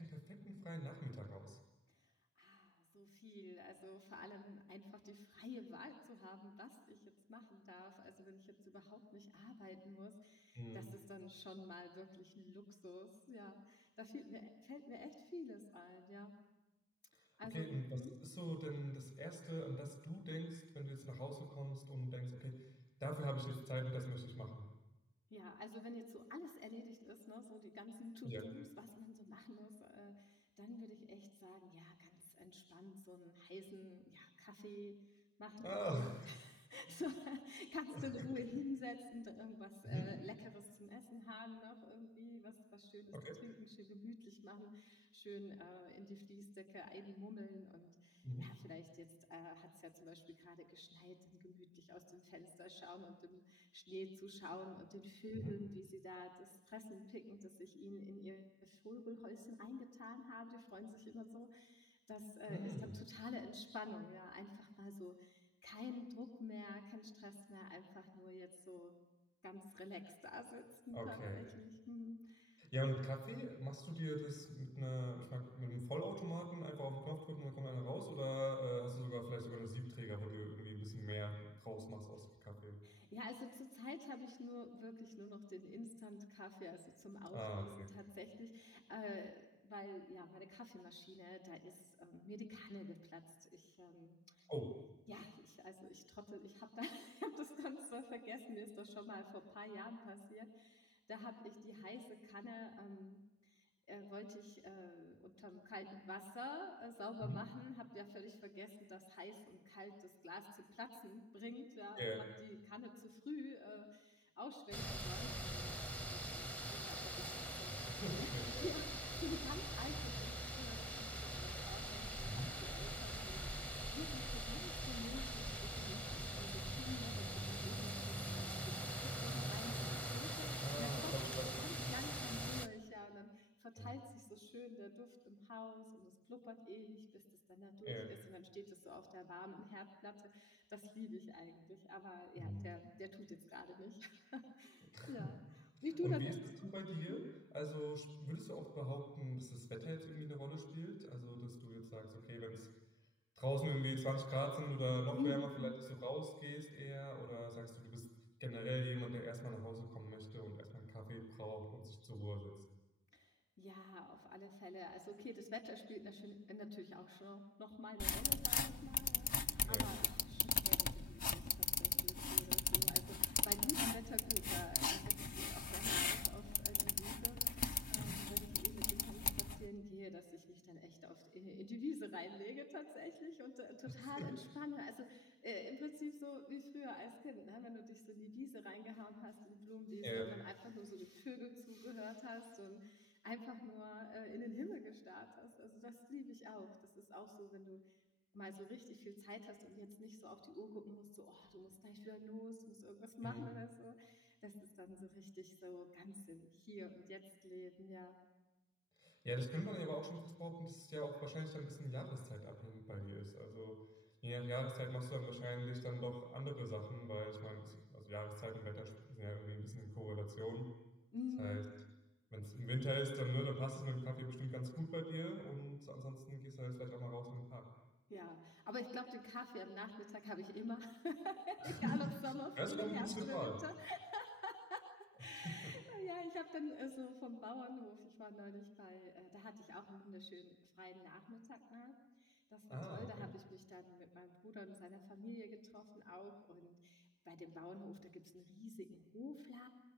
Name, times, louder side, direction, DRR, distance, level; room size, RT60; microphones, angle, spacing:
voice 1, 0.0-1.6 10.5-10.8 17.5-22.7 23.0-24.6 28.2-28.4 35.6-36.4 36.9-37.0 37.9-38.1 39.8-40.1 43.1-43.4 48.2-48.5 55.4-55.5 62.5-62.9 70.9-71.4 72.6-82.8 87.3-87.9 94.5-94.7 107.2-107.4 112.0-112.2 117.6-118.7 122.3-122.5 130.6-131.9 133.8-133.9 137.8-138.1 142.4-142.7 144.9-145.3 146.0-146.3 146.6-147.2 147.5-152.7 153.4-158.0 158.4-162.5 169.6-169.9 172.7-172.9 178.0-178.2 184.0-184.3 190.0-190.3 203.2-203.5 209.0-213.7 214.2-220.7 221.4-221.6 222.3-227.6 231.6-231.9 232.2-233.5 235.4-235.5 242.7-243.3, equal, 25° left, 7 dB, 7.8 m, -44 dB
voice 2, 2.4-16.3 17.4-18.1 25.3-43.1 43.4-68.9 69.4-72.7 81.8-82.0 82.8-94.5 95.1-131.1 131.6-137.2 137.5-146.3 147.1-147.3 155.1-155.8 163.1-196.7 196.9-198.0 198.3-208.2 221.1-221.6 228.1-234.9 235.2-249.7, left 2 dB, 65° left, -1 dB, 3.1 m, -51 dB
sound 1, 114.7-132.7, right 1 dB, 10° left, 0.9 m, -43 dB
sound 2, 168.0-179.7, left 6 dB, 50° left, 0.8 m, -38 dB
26.5 x 22.0 x 8.5 m, 1.0 s
head